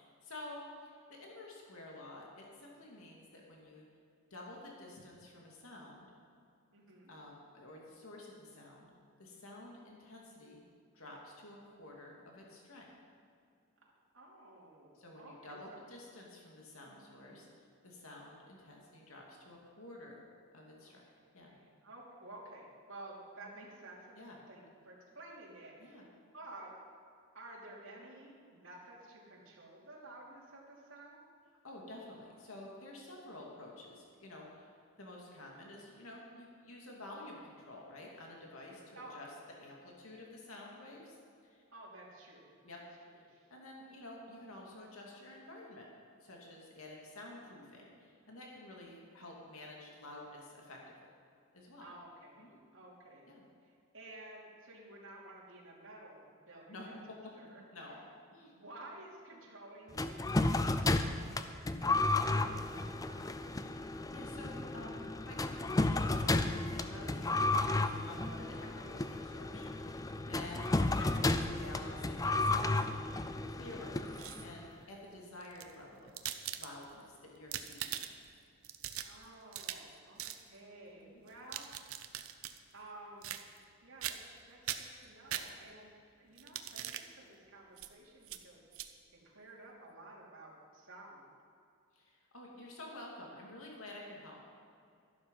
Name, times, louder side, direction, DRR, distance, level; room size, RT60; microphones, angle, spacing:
voice 1, 0.0-3.9 4.3-6.1 7.1-8.9 9.2-10.6 10.9-12.9 14.9-17.5 17.8-20.2 20.5-21.1 21.3-21.5 23.4-23.7 24.2-24.4 25.8-26.0 31.6-34.7 35.0-39.3 39.6-41.2 41.4-41.6 42.6-42.8 43.5-45.9 46.2-50.8 51.5-51.9 52.4-52.6 53.3-53.5 56.7-57.2 57.7-58.0 58.3-58.5 64.1-73.0 73.4-74.0 74.4-76.1 76.5-77.9 81.0-81.2 91.9-94.4, left 1 dB, 85° left, -2 dB, 2.5 m, -50 dB
voice 2, 6.7-7.1 13.8-15.8 16.8-17.5 20.8-20.9 21.4-24.2 24.5-26.7 27.3-31.2 38.9-39.2 41.7-43.5 51.8-53.3 53.6-57.0 57.4-57.6 57.9-58.0 58.5-62.0 62.3-63.5 74.8-74.9 79.0-81.7 82.7-83.3 83.8-84.2 84.5-85.9 86.2-88.6 89.2-91.3, right 2 dB, 65° right, -4 dB, 3.1 m, -53 dB
sound 1, 60.0-74.7, left 2 dB, 15° left, 0.4 m, -33 dB
sound 2, 74.0-74.7 75.4-77.0 77.4-78.3 78.6-79.9 80.2-80.4 81.3-82.6 83.2-83.7 84.0-84.4 84.7-85.9 86.4-87.1 87.8-87.9 88.3-88.4 88.7-88.9, right 11 dB, 90° right, 0.8 m, -42 dB
13.0 x 11.5 x 5.6 m, 2.5 s
head